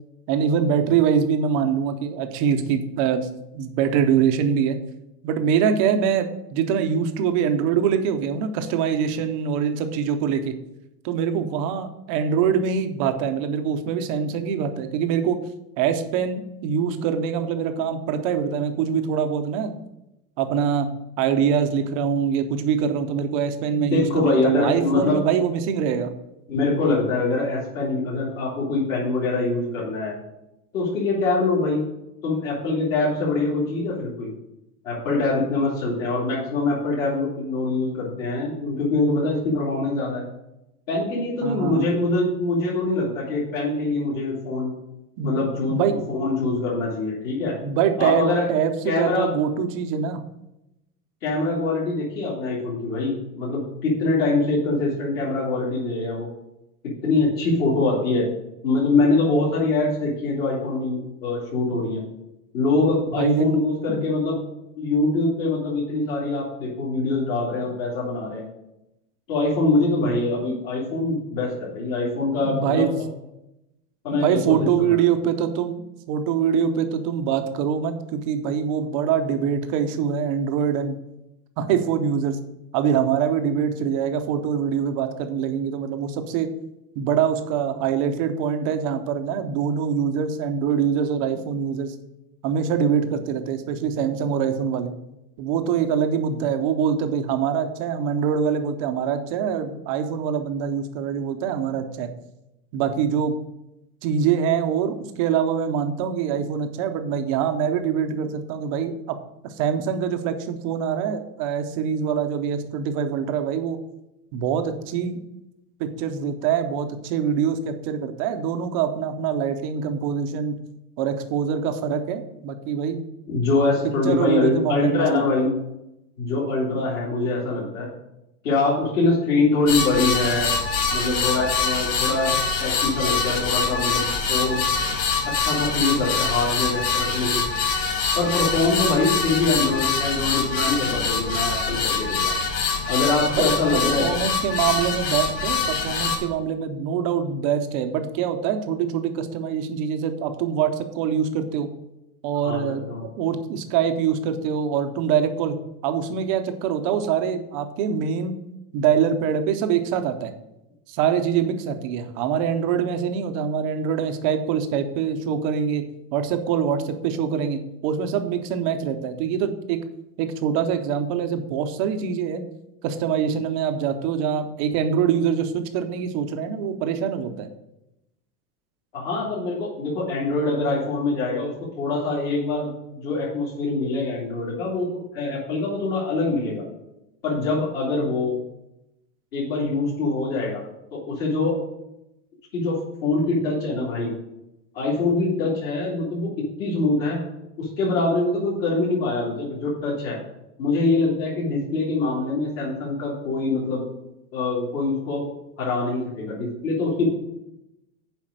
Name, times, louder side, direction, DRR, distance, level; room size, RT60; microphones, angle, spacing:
voice 1, 0.3-3.3 3.5-4.8 5.2-10.5 11.0-15.4 15.8-19.7 20.4-20.9 21.2-26.1 41.4-41.9 45.2-45.4 45.7-46.0 47.6-50.2 63.1-63.5 63.9-64.1 70.1-70.2 72.4-72.9 74.1-75.8 76.1-81.0 81.6-82.4 82.7-86.5 87.0-91.9 92.4-94.9 95.4-102.1 102.7-103.4 104.0-109.2 109.4-113.8 114.3-115.2 115.8-120.5 121.0-123.1 123.3-123.5 124.0-125.3 143.3-151.7 152.2-152.8 153.2-155.6 155.8-158.4 158.7-160.3 160.9-165.8 166.1-169.8 170.2-172.4 172.8-177.5, right 7 dB, 25° right, 7 dB, 0.4 m, -24 dB
voice 2, 23.8-25.2 26.5-30.2 30.7-31.9 32.2-34.3 34.8-40.2 40.9-44.7 45.2-47.6 48.0-48.5 48.8-49.3 51.2-56.3 56.8-58.2 58.6-62.1 62.5-64.4 64.8-68.4 69.3-72.9 74.0-75.0 123.3-125.5 126.2-127.9 128.4-130.5 130.9-134.6 135.4-137.4 138.1-142.3 142.9-144.1 152.3-153.0 178.9-181.5 181.8-186.6 187.2-188.3 189.3-190.6 190.9-191.6 192.5-194.1 194.7-197.2 197.6-200.2 200.6-203.8 204.3-205.2 205.6-207.0, left 3 dB, 55° left, -7 dB, 2.7 m, -24 dB
Old plastic ventilator squeaking in a window, 129.7-146.2, left 5 dB, 40° left, 2.6 m, -24 dB
7.3 x 4.9 x 6.4 m, 0.88 s
supercardioid pair, 150°, 47 cm